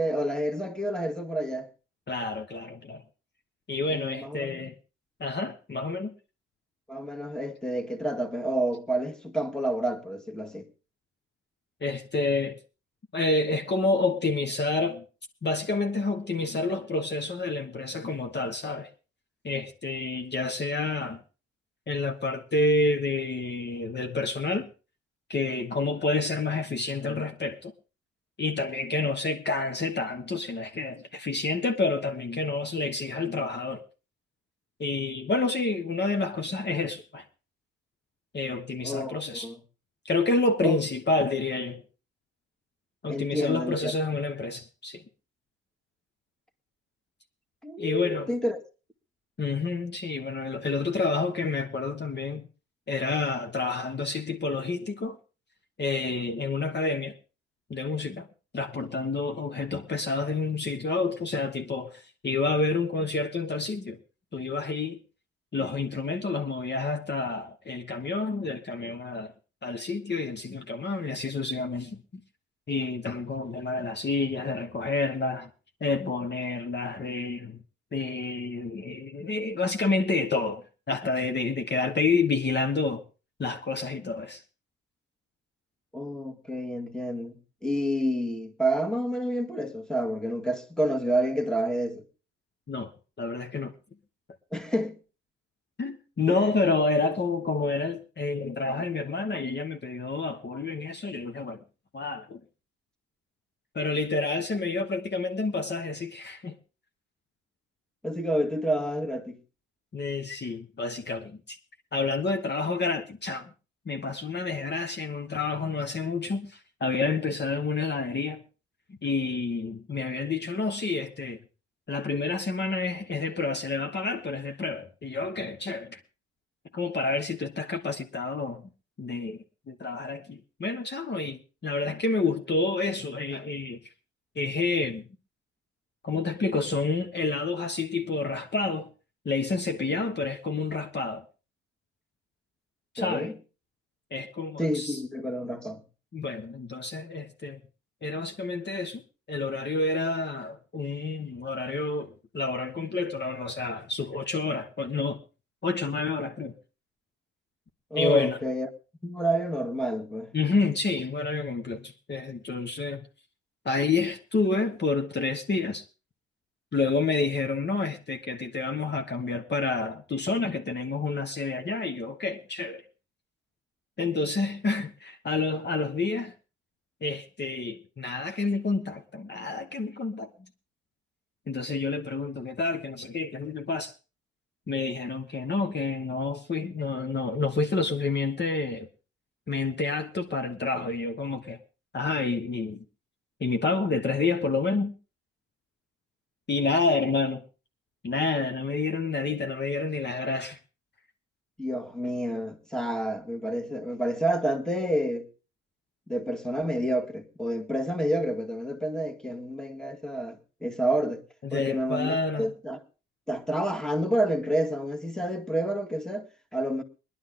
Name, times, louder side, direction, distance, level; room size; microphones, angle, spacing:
voice 1, 0.0-1.7 3.9-4.7 6.9-10.7 38.8-39.6 40.6-40.8 43.1-43.9 47.6-48.6 85.9-92.0 94.5-95.0 96.3-96.5 108.0-109.4 143.0-143.3 144.6-145.8 157.9-158.7 159.0-160.3 201.6-205.3 206.1-211.2 211.5-212.8 213.3-216.8, right 1 dB, ahead, 2.0 m, -29 dB
voice 2, 2.1-3.0 3.7-4.7 5.2-6.1 11.8-12.6 13.1-15.0 15.4-18.9 19.4-21.2 21.9-24.7 25.3-27.7 28.4-33.8 34.8-37.2 38.3-39.5 40.0-41.8 43.0-45.0 47.8-48.3 49.4-52.5 52.9-55.2 55.8-57.2 57.7-58.3 58.5-64.0 64.3-65.0 65.5-69.3 69.6-72.2 72.7-75.5 75.8-77.6 77.9-83.0 83.4-84.4 92.7-92.9 93.2-93.7 95.8-101.6 101.9-102.4 103.7-106.6 109.9-111.6 111.9-113.5 113.8-118.4 118.9-121.4 121.9-126.0 126.7-128.6 129.0-129.4 129.7-133.8 134.3-135.1 136.0-138.9 139.2-141.2 142.9-143.3 144.1-145.0 146.1-147.6 148.0-149.0 149.3-155.2 155.6-156.5 157.9-158.4 160.3-163.1 163.6-165.9 166.7-172.8 174.0-176.3 177.0-180.5 181.5-183.9 184.7-188.9 189.5-191.6 191.9-192.8 193.4-194.9 196.5-197.4 198.0-200.6 211.4-212.5, left 3 dB, 35° left, 1.4 m, -29 dB
19.5 x 11.5 x 3.8 m
cardioid pair, 90°, 30 cm